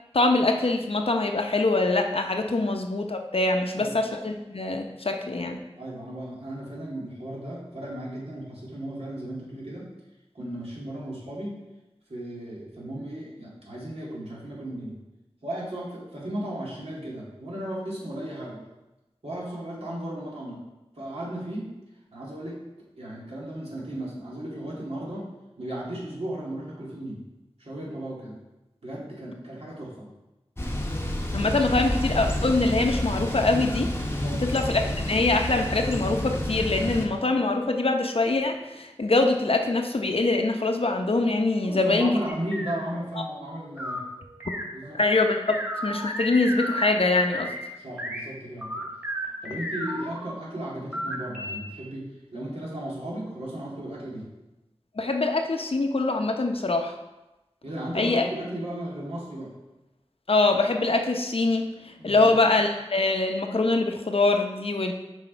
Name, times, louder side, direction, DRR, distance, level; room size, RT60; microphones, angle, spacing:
voice 1, 0.1-5.6 31.3-33.9 34.4-42.1 44.9-45.6 45.8-47.5 55.0-56.9 57.9-58.3 60.3-64.9, left 2 dB, 60° left, 4 dB, 0.8 m, -24 dB
voice 2, 5.7-9.9 10.3-11.6 12.1-14.9 15.4-18.6 19.2-20.6 21.0-21.6 22.1-22.5 23.0-25.2 25.6-27.2 27.6-28.3 28.8-30.1 34.0-34.4 41.6-44.0 44.7-45.0 47.8-48.8 49.4-52.0 52.3-54.3 57.6-59.5 62.0-62.3, right 1 dB, 70° right, -6 dB, 2.5 m, -35 dB
Thunder / Bicycle, 30.6-37.1, left 1 dB, 20° left, 0.9 m, -29 dB
sound 1, 42.3-46.7 47.1-47.6 48.0-48.2 48.6-50.3 50.7-51.6, equal, 15° right, 2.0 m, -34 dB
6.3 x 4.8 x 4.5 m, 1.0 s
wide cardioid pair, 45°, 11 cm